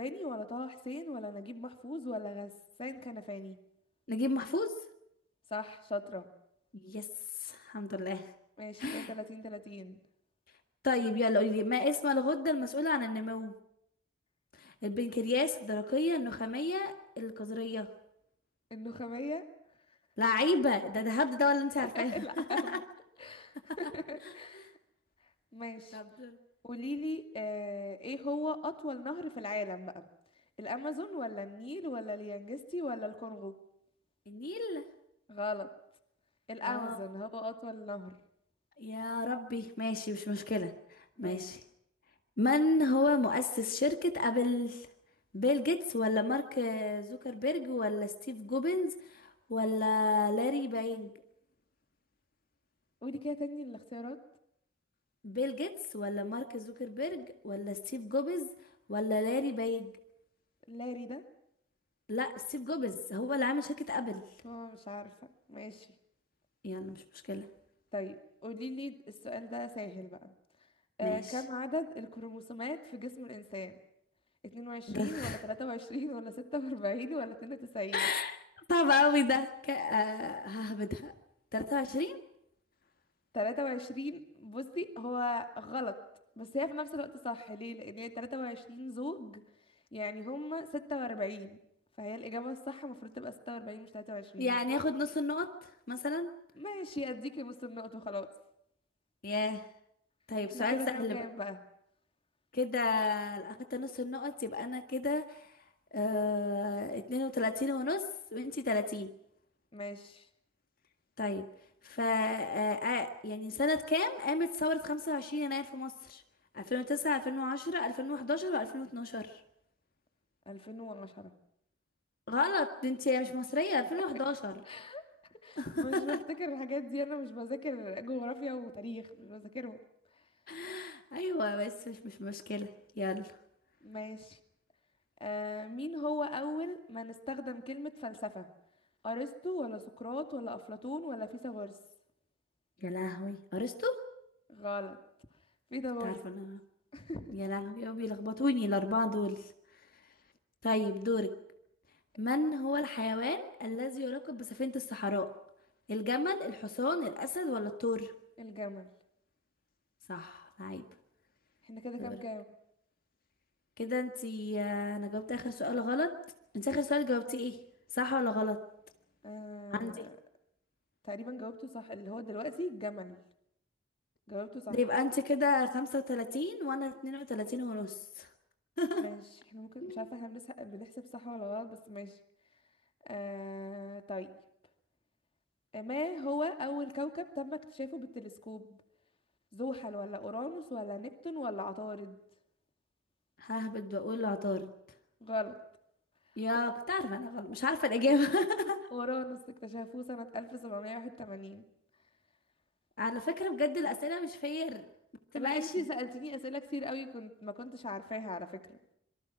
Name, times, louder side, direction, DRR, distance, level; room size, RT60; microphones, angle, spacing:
voice 1, 0.0-2.5 2.8-3.6 5.5-6.3 8.6-10.0 18.7-19.4 21.8-22.8 23.2-24.7 25.5-26.0 26.6-30.1 30.6-33.6 35.3-35.7 36.5-38.2 41.2-41.4 53.0-54.2 60.7-61.2 64.4-65.1 65.5-65.9 67.9-70.3 71.0-73.7 74.4-78.1 83.3-86.0 86.4-89.4 89.9-91.6 92.0-94.8 96.6-98.3 100.5-101.6 109.7-110.3 120.5-121.3 124.7-125.0 125.4-129.8 133.8-134.4 135.2-138.5 139.0-141.8 144.5-145.0 145.7-146.2 146.9-147.4 158.4-158.9 161.6-162.5 169.2-170.1 171.0-173.2 174.3-174.8 179.0-179.2 179.5-182.2 183.0-184.4 185.7-188.8 189.5-192.2 195.2-195.5 198.9-201.6 205.3-208.8, left 2 dB, 30° left, 8 dB, 2.4 m, -39 dB
voice 2, 4.1-4.7 6.8-7.0 7.4-8.2 8.8-9.1 10.8-13.5 14.6-17.9 20.2-22.1 22.5-22.8 24.2-24.7 25.9-26.4 34.3-34.8 36.6-37.0 38.8-41.6 42.4-44.9 45.3-51.1 55.2-58.5 58.9-59.9 62.1-64.2 66.6-67.4 71.0-71.4 74.9-75.4 77.9-78.4 78.7-81.1 81.5-82.2 94.4-95.5 95.9-96.3 99.2-99.6 100.3-101.2 102.5-105.5 105.9-108.1 108.3-109.1 111.2-111.4 111.8-116.2 116.5-119.4 122.3-124.6 125.6-126.2 130.5-132.7 133.0-133.3 142.8-144.0 146.0-146.6 147.3-149.5 150.6-151.3 152.2-155.3 155.9-158.1 160.1-160.8 162.0-162.2 163.8-166.1 166.5-167.6 167.9-168.6 169.7-170.0 174.7-178.3 178.8-179.1 179.8-180.1 193.4-194.7 196.4-198.9 203.0-204.9 205.3-205.6, left 3 dB, 55° left, 6 dB, 1.8 m, -32 dB
26.5 x 24.5 x 6.1 m, 0.74 s
head